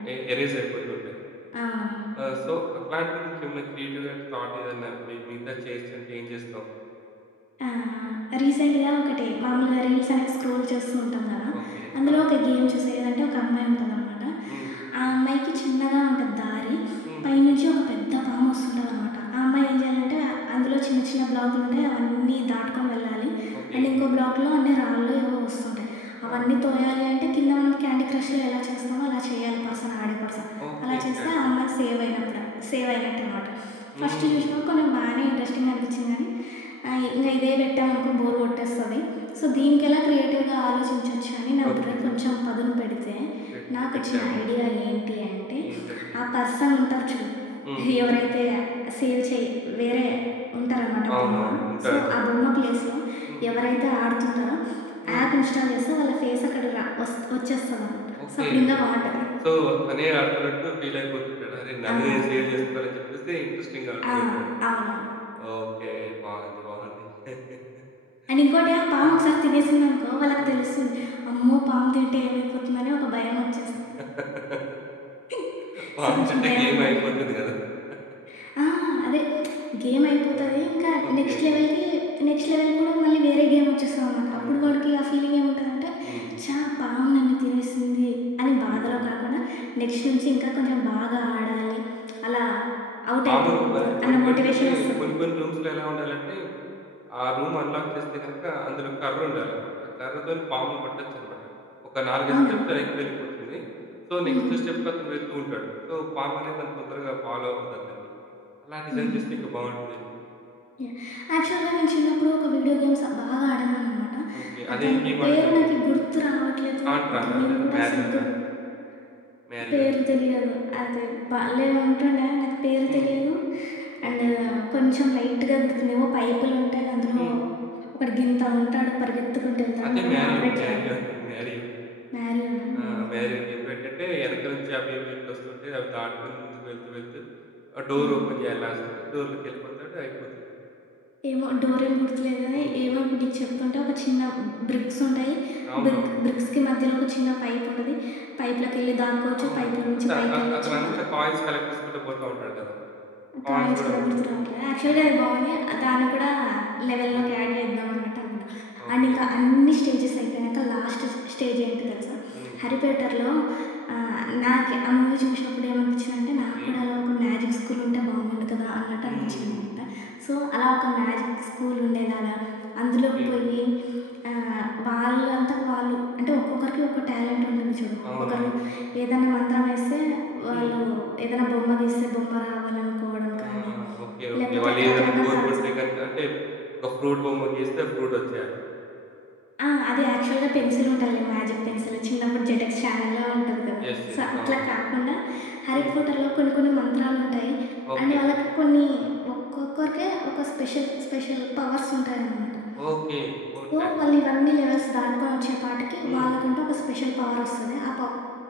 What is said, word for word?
ఎ erase అయిపోతుంటాయి. అవును. ఆహ్, so, అట్లాంటిది ఇంకేమైనా క్రియేటివ్‌గా థాట్ ఏదన్నా మీ మిగతా చేయొచ్చంటే ఏం చేస్తావు? ఆహ్, రీసెంట్‌గా ఒకటి మామూలుగా రీల్స్ అనేవి స్క్రోల్ చేస్తూ ఉంటాం గదా! ఓకే. ఆ! అందులో ఒక గేమ్ చూసా. ఏదంటే ఒక అమ్మాయి ఉంటదనమాట. హ్మ్. ఆ అమ్మాయికి చిన్నగా ఉంటది దారి. హ్మ్. పైనుంచి ఒక పెద్ద పాము వస్తుంటదనమాట. ఆ అమ్మాయి ఏం చేయాలంటే అందులో చిన్న చిన్న బ్లాకులుంటాయి. అవన్నీ దాటుకొని వెళ్ళాలి. ఓకే. అండ్ ఇంకో బ్లాక్‌లో అన్ని రాళ్ళు ఏవో వస్తుంటాయి. ఆ! అవన్నీ తోయాలి అంటే కింద మనం క్యాండీ క్రష్‌లో ఎలా చేస్తామో అలా చేయాలి పర్సన్ ఆడే పర్సన్. అలా ఓకే. ఓకే. చేస్తే ఆ అమ్మాయి సేవ్ అయినప్పుడు సేవ్ అయినట్టనమాట. ఫస్ట్ హ్మ్. చూసినప్పుడు కొంచెం బానే ఇంట్రెస్టింగ్‌గా అనిపించింది గానీ ఆహ్, ఇంగ ఇదే పెట్టామనుకో బోర్ కొట్టేస్తది. సో, దీనికెలా క్రియేటివ్‌గా ఆలోచించొచ్చు అని నా ఓకే. బుర్రకి కొంచెం పదును పెడితే, పెట్ నాకొచ్చిన పెట్టావు. ఐడియా ఏంటి అంటే, ఏంటది? ఆ పర్సన్ ఉంటారు చూడు, హ్మ్. ఎవరైతే సేవ్ చేయి వేరే ఉంటారనమాట బొమ్మ. అవునవును. సో, ఉంటారు. ఆ బొమ్మ ప్లేస్‌లో హ్మ్. ఎవరైతే ఆడుతుంటారో హ్మ్. యాప్ ఇన్‌స్టాల్ చేస్తే వాళ్ళ ఫేస్ అక్కడ ర వస్ వచ్చేస్తదనమాట. So, okay. అప్పుడు ఇంగా బావుంటది. సో, తనే ఆడుతున్నట్టు ఫీల్ అయిపోతుంటాడు. అరే! ఆ! నన్ను నేను సేవ్ చేసుకోవాలని చెప్పేసి ఇంట్రెస్టింగ్‌గా ఆ! ఆడుతూ ఉంటాడు. అవునవును. ఓకే. బాగుంది. బాగుంది. అండ్ ఇంకోటి ఆ పాము ఆ! ఒకసారి తినేసిందనుకో వాళ్ళకి హ్మ్. తెలుస్తుంది. అమ్మో! పాము తింటే ఏమైపోతుందని ఒక భయం వచ్చేస్తది. సో, పాము కొంచెం తింటే భయం గేమ్ అనమాట. అయిపోతుంది గదా! ఆ! అదే గేమ్ ఆ! అయిపోతది. ఇంకా ఓకే. నెక్స్ట్ లెవెల్‌కి నెక్స్ట్ లెవెల్ కూడా మళ్ళీ వేరే గేమ్ వచ్చేస్తదనమాట. అప్పుడు అవును. వాడికి ఆ ఫీలింగ్ ఏముంటదంటే, హ్మ్. ఛా! పాము నన్ను తినేసింది అని బాధలో కాకుండా, నెక్స్ట్ నుంచి ఇంకా కొంచెం బాగా ఆడాలి. అలా ఔట్ పాము మరి అయిపోకూడదు అన్న కొన్ని కొన్ని కొన్ని మోటివేషన్ వస్తది. కొన్ని కొన్ని రూమ్స్‌లో ఎలా ఉండాలంటే, ఆ రూమ్ అన్‌లాక్ చేస్తే గనక అందులో కర్ర ఉండాలన్నమాట. ఆ కర్రతోని పాముని కొట్టొచ్చన్నమాట. ఒక నాలుగు, ఐదు అవునా? స్టెప్స్ వెనక్కి వెళ్ళిపోతుంది. సో, నెక్స్ట్ హుహు. స్టెప్‌కి అతను వెళ్తూ ఉంటాడు. సో, పామనేది అంత తొందరగా ఫాలో అవ్వదు అతన్ని. అలా డిజైన్ హుహు. చేస్తే ఇంకా బావుంటుందేమో! యాహ్! యాక్చువల్‌గా నేను చిన్నప్పుడు ఒక వీడియో గేమ్స్ బాగా ఆడేదాన్ననమాట. ఓకే. అదేం దాని గేమ్ పేరు ఆడేదానివి? నాకి గుర్తు రావట్లేదు. కాంట్రానా? గేమ్ లేదా కూడా సరిగ్గా మ్యారియోనా? మ్యారియోనా? పేరు తెలియదు. అది భలే ఉంటుండే. నాకు పేరు హ్మ్. తెలియదు. అండ్ కొంచెం లైట్‌గా గుర్తుంది. ఏవో పైపులుంటాయి. అందులో హ్మ్. ఒకడు గింత ఉంటాడు. పరిగెత్తుకుంటూ వెళ్తాడు. అదే వాడేమో మ్యారియో. Omelette Mario. చేయాలి. మ్యారియో. 'మ్యారియోనా' ఆ! ఏమో. మ్యారియో గేమ్‌లో ఏంటంటే ఎనక నుంచి అవి ఇవి ఇట్లా వస్తుంటాయి. అవి దాటుకొని ముందుకు వెళ్తూ వెళ్తూ ఆ డోర్ హుహు. ఓపెన్ చేయాలి లాస్ట్‌కి. డోర్‌లోకెళ్ళిపోతాడు అయిపోతుంది. ఏమో డోరేం గుర్తులేదు గానీ, హ్మ్. ఏమో ఇప్పుడు నీకు చెప్తుంటే ఒక చిన్న బ్రిక్స్ ఉంటాయి. బ్రిక్ అవునవును. బ్రిక్స్‌కి మధ్యలో ఒక చిన్న పైప్ ఉంటది. పైప్‌లోకెళ్ళి దాక్కోవచ్చు. అవును. పైప్‌లో నుంచి అంతే అ పైకెళ్ళొచ్చు. అతనంతా అలా కాయిన్స్ కలెక్ట్ చేసుకుంటూ పోతా ఉంటాడు కదా! కాయిన్స్ కాయిన్స్ గూడా కదా గుర్తు రావట్లే. యాక్చువల్‌గా అది బావుంది. దాన్ని కూడా లెవెల్‌లోకి హ్మ్. యాడ్ చేద్దాం అన్నట్టు అనుకున్నా. And okay. ఇంకా అన్ని స్టేజెస్ అయిపోయినాక లాస్ట్ స్టేజ్ ఏంటి తెలుసా? హ్మ్. 'హ్యారీ పాటర్‌లో' ఆహ్, నాకి ఆ మూవీ చూసినప్పుడు ఏమనిపించిందంటే, నాకు ఓకే. కూడా అలా ఒక మ్యాజిక్ స్కూల్ ఉంటే బాగుండు కదా! అన్నట్టు హ్మ్. అనిపించిందనమాట. సో, అలా ఒక మ్యాజిక్ స్కూల్ ఉండేలాగా అందులోకి ఓకే. పోయి ఆహ్, వాళ్ళంతకు వాళ్ళు అంటే ఒక్కొక్కరికి ఒక్కో టాలెంట్ ఉంటుంది చూడు. ఒకరు అవునవును. ఏదన్నా మంత్రం వేస్తే హ్మ్. వాళ్ళు ఏదైనా బొమ్మ గీస్తే బొమ్మ రావాలనుకోవడం ఆ! కానీ, ఓకే. ఓకే. లేకపోతే వాళ్ళేదైనా రకరకాల కోరుకుంటే గనుక అంటే ఒక ఫ్రూట్ బొమ్మ గీస్తే ఫ్రూట్ వచ్చేయాలి. ఆ! అది యాక్చువల్‌గా పెన్సిల్ ఉంటదిలే మ్యాజిక్ పెన్సిల్. చిన్నప్పుడు జెటెక్స్ ఛానెల్‌లో ఉంటది కదా! యెస్. So, yes. అట్లా అవును. కాకుండా 'హ్యారీ హ్మ్. పాటర్‌లో' కొన్ని కొన్ని మంత్రాలుంటాయి. And okay. వాళ్ళకి కొన్ని ఒక్కొక్కరికే ఒక స్పెషల్ స్పెషల్ పవర్స్ ఉంటాయనమాట. ఓకే. సో, ఉంటాయి. వాళ్ళు ఇవన్నీ లెవెల్స్ దాటుకొని వచ్చే పాటికి హ్మ్. వాళ్ళకంటూ ఒక స్పెషల్ పవర్ వస్తది. ఆ పవ్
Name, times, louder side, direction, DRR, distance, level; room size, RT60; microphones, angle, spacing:
voice 1, 0.0-1.1 2.1-6.6 11.5-12.2 14.5-14.7 17.0-17.3 23.5-23.9 26.2-26.5 30.6-31.4 33.9-34.5 39.6-39.7 41.6-41.7 43.5-43.6 44.1-44.4 45.6-46.2 47.6-47.9 51.1-52.1 53.3-53.4 55.0-55.3 58.2-58.7 59.4-64.4 65.4-67.4 69.0-69.2 70.4-70.5 74.0-74.6 76.0-77.5 80.3-80.6 81.0-81.4 84.3-84.6 86.0-86.3 88.7-89.0 93.3-96.5 97.1-99.7 100.0-101.4 101.9-103.1 103.4-103.6 104.1-104.6 105.0-108.1 108.6-110.0 114.3-115.7 116.8-118.3 119.5-120.0 122.9-123.1 124.0-124.3 127.1-127.4 129.8-131.6 132.7-137.2 137.7-140.4 142.5-142.8 145.7-146.1 149.4-149.8 150.1-152.7 153.4-154.0 154.8-155.0 157.1-157.3 158.8-159.2 162.3-162.6 166.6-166.8 169.0-169.8 173.2-173.3 178.0-178.6 180.5-180.7 183.3-186.3 186.8-188.6 190.6-190.7 191.7-191.8 193.8-194.6 195.7-195.9 197.9-198.2 202.8-203.9 206.0-206.3, equal, 5° right, -3 dB, 0.7 m, -29 dB
voice 2, 1.5-2.1 7.6-39.0 39.3-47.3 47.8-48.6 48.9-50.2 50.5-51.6 51.9-58.0 58.3-59.3 61.9-62.3 64.0-65.0 68.3-73.7 75.3-75.5 75.7-77.0 78.3-79.4 79.7-91.8 92.2-92.8 93.0-95.0 102.3-102.6 104.2-104.5 108.9-109.2 110.8-118.3 119.7-127.5 128.0-130.9 132.1-133.1 138.0-138.2 141.2-151.0 153.3-172.4 172.7-174.0 174.2-183.7 184.3-185.7 189.6-193.9 194.2-202.5 203.7-208.1, left 2 dB, 35° left, -1 dB, 0.5 m, -24 dB
10.5 x 4.7 x 3.5 m, 2.7 s
head